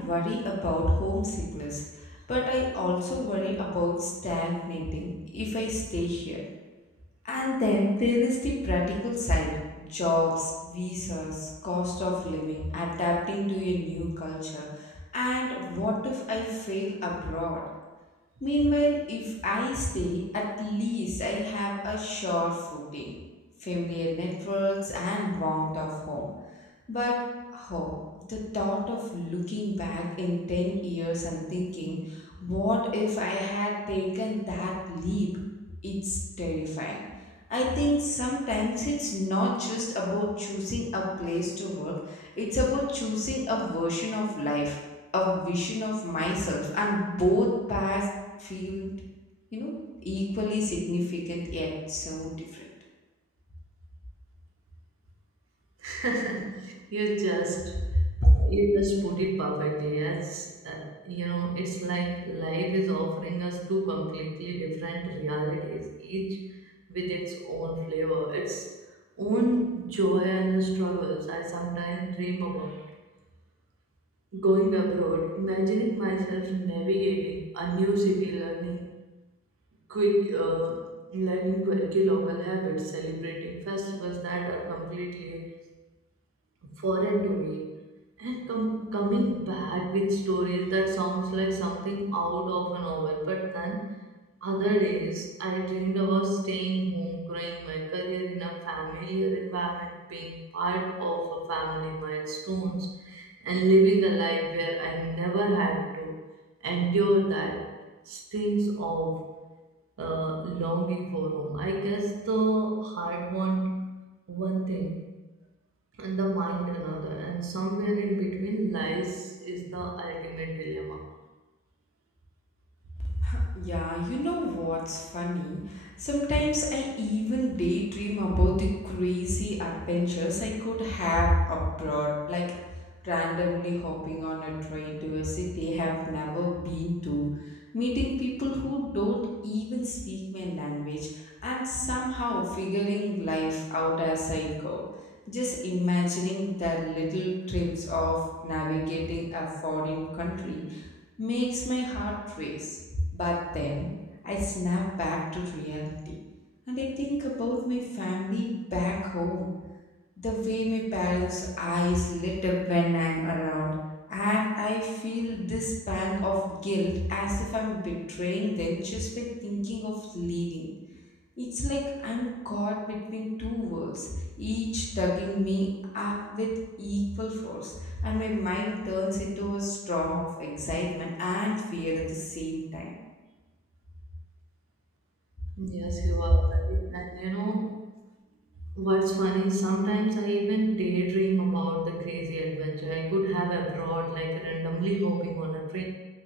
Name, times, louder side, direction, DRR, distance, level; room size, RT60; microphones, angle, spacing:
voice 1, 0.0-6.4 7.2-9.5 9.8-17.6 18.4-23.1 23.6-26.3 26.9-27.2 27.5-27.9 28.3-35.3 35.8-37.0 37.5-44.8 45.1-48.1 48.4-48.9 49.5-49.7 50.0-52.6 56.0-56.1 58.2-58.3 123.1-132.5 133.0-144.8 145.3-150.9 151.2-152.8 153.1-153.9 154.2-156.1 156.7-159.5 160.2-163.7 164.1-170.7 171.4-174.1 174.4-175.7 175.9-176.5 176.8-182.9, left 1 dB, 35° left, -2 dB, 0.5 m, -29 dB
voice 2, 55.8-57.8 58.2-66.4 66.9-68.7 69.2-72.8 74.3-78.9 79.9-85.5 86.8-87.7 88.2-93.9 94.4-106.2 106.6-107.7 108.1-109.3 110.0-114.0 114.3-115.1 116.0-121.0 185.6-187.8 188.8-195.8, right 2 dB, 85° right, 1 dB, 0.5 m, -28 dB
2.9 x 2.8 x 2.5 m, 1.2 s
head